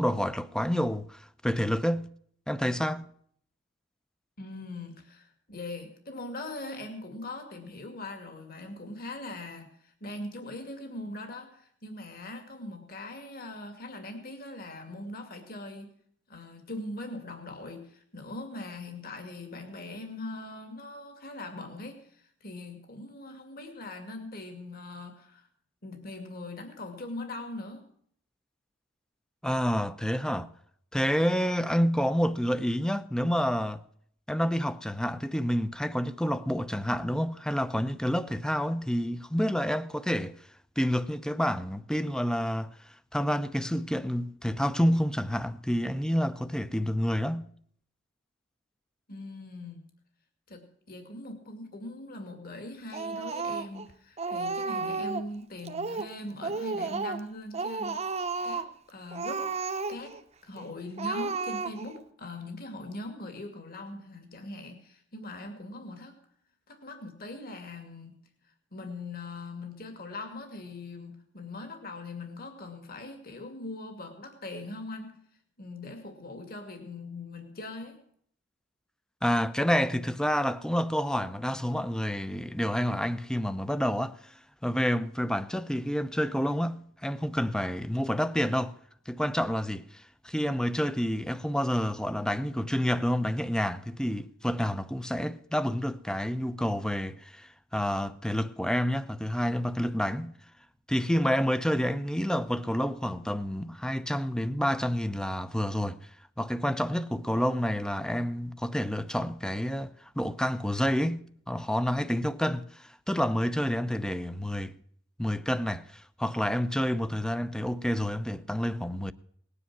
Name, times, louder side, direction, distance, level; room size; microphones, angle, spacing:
voice 1, 0.0-2.1 2.5-3.1 29.4-30.5 30.9-33.8 34.3-40.3 40.8-42.7 43.1-47.5 79.2-84.3 84.6-88.7 89.1-100.3 100.9-106.0 106.4-114.7 115.2-119.1, equal, 5° left, 0.6 m, -29 dB
voice 2, 4.4-15.9 16.3-25.5 25.8-27.9 49.1-49.8 50.5-60.2 60.4-66.2 66.7-68.1 68.7-75.2 75.6-78.0, left 2 dB, 50° left, 2.4 m, -41 dB
Speech, 52.9-53.9 54.2-55.3 55.7-56.2 56.4-57.3 57.5-58.7 59.1-60.2 60.6-60.7 61.0-62.0, right 4 dB, 35° right, 0.9 m, -33 dB
19.0 x 9.9 x 6.1 m
head